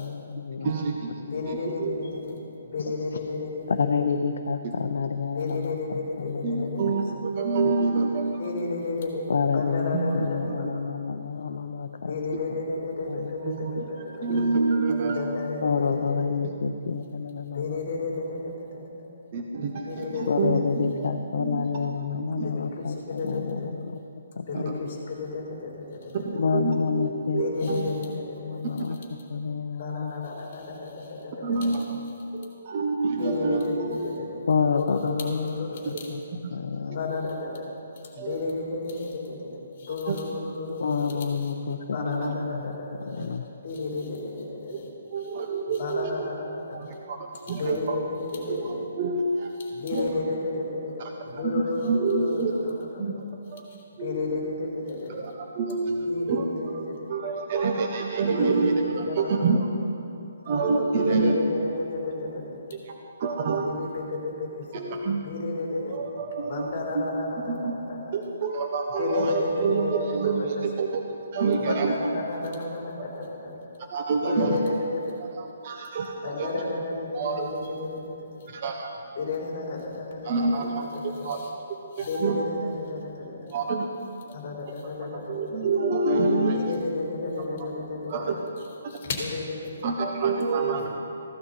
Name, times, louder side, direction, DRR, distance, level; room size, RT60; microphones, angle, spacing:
voice 1, 0.0-0.7 1.3-1.4 2.8-3.0 3.7-6.9 9.3-12.2 12.5-12.6 13.1-13.3 15.6-17.8 20.3-24.0 24.4-24.8 26.3-29.0 29.3-30.3 34.5-36.2 36.5-37.4 40.8-42.8 43.1-43.4, left 5 dB, 65° left, 5 dB, 0.6 m, -29 dB
voice 2, 0.6-1.1 1.5-1.9 6.4-8.3 9.9-10.6 13.4-13.9 14.2-15.2 16.4-16.5 19.3-21.1 21.4-21.6 22.4-22.5 26.1-27.9 31.4-32.0 32.3-34.1 36.4-36.5 38.2-38.4 40.1-40.2 42.1-42.3 43.2-43.3 44.7-44.8 45.1-46.3 46.7-48.0 48.5-49.6 49.9-50.1 51.0-51.1 51.4-51.5 51.8-52.5 53.0-53.1 53.5-53.7 54.0-54.2 55.1-58.7 59.2-59.7 60.4-61.4 62.9-63.8 64.7-65.2 65.9-66.6 66.9-67.0 67.5-67.7 68.1-71.0 71.3-71.9 73.9-74.6 75.4-76.5 77.1-77.5 78.5-78.9 80.2-81.4 82.0-82.4 83.5-83.9 85.3-86.6 88.1-88.3 88.8-88.9 89.8-90.9, right 4 dB, 35° right, 2 dB, 1.0 m, -27 dB
voice 3, 1.2-2.4 2.6-4.0 5.4-6.8 8.4-10.8 12.0-14.4 15.1-16.5 17.5-19.1 19.9-20.8 22.4-23.7 24.5-26.3 27.4-28.7 29.8-31.9 33.2-34.4 34.7-36.0 36.8-37.7 38.1-41.2 41.9-43.3 43.6-44.9 45.2-45.3 45.7-46.9 47.5-48.9 49.6-53.2 54.0-55.3 56.0-57.1 58.2-59.3 60.9-62.6 63.5-64.5 64.7-65.0 65.2-66.0 66.4-68.1 69.0-70.5 71.6-73.5 74.2-75.2 76.2-78.4 79.2-81.5 81.9-83.7 84.3-85.6 86.5-88.4 88.9-89.9 90.6-90.9, left 3 dB, 40° left, -2 dB, 3.7 m, -33 dB
15.5 x 12.0 x 4.1 m, 2.7 s
hypercardioid pair, 165°, 0 cm